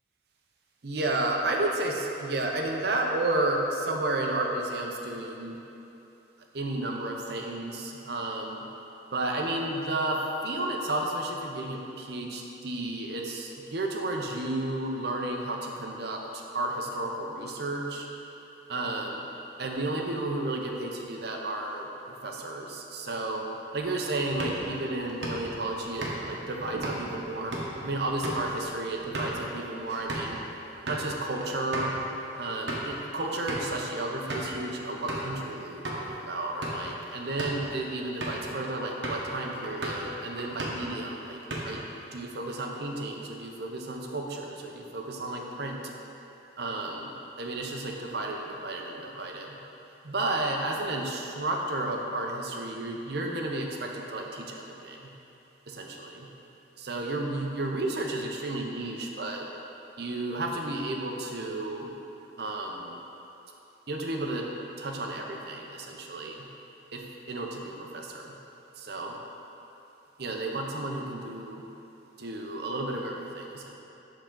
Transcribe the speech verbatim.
Yeah, I would say s- yeah. I mean that, or somewhere in art museums doing any number of things. Um, but I mean the field itself, especially if you're getting a PhD, it's geared towards you learning how to conduct art historical research. Um, and the only people who really get paid to do that are professors. So, like you were saying, like even in paleontology, it like divides up people more. I mean, obviously, art history it divides up people more. I mean, not just culture. Um, culture such geography is huge. But what country are you talking about? Or like, and then it even divides further, like what time period, and then by medium. Like, like, do you focus on paintings, or do you focus on sculptures, or do you focus on like print? Um, I mean, it's just like divided, divided, and divided. But as an instructor of art history, you're, you're going to be expected to like teach everything, essentially. So your your research is extremely niche, but you have to be able to um, you have to be able to touch on everything, essentially, if in order to be a professor. So yeah, they want someone who can do do a little bit of everything.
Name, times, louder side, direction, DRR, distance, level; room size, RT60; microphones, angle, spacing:
voice 1, 0.8-5.6 6.5-8.6 9.1-18.1 18.7-19.3 19.6-23.5 23.7-27.5 27.8-30.4 30.9-31.9 32.4-41.8 42.1-45.8 46.6-47.1 47.4-49.6 50.0-55.1 55.7-56.3 56.8-59.5 60.0-61.9 62.4-62.9 63.9-64.5 64.8-66.4 66.9-68.3 68.8-69.1 70.2-71.6 72.2-73.7, right 2 dB, 60° right, 1 dB, 0.8 m, -32 dB
sound 1, 24.3-30.4 30.7-31.0 31.4-31.5 31.7-31.9 32.4-33.0 33.5-33.8 34.3-34.6 35.1-35.3 35.8-36.0 36.5-36.9 37.3-37.6 38.2-38.5 39.0-39.3 39.6-40.1 40.4-40.9 41.3-41.9, right 1 dB, 75° right, 1.1 m, -35 dB
11.5 x 3.9 x 3.9 m, 3.0 s
head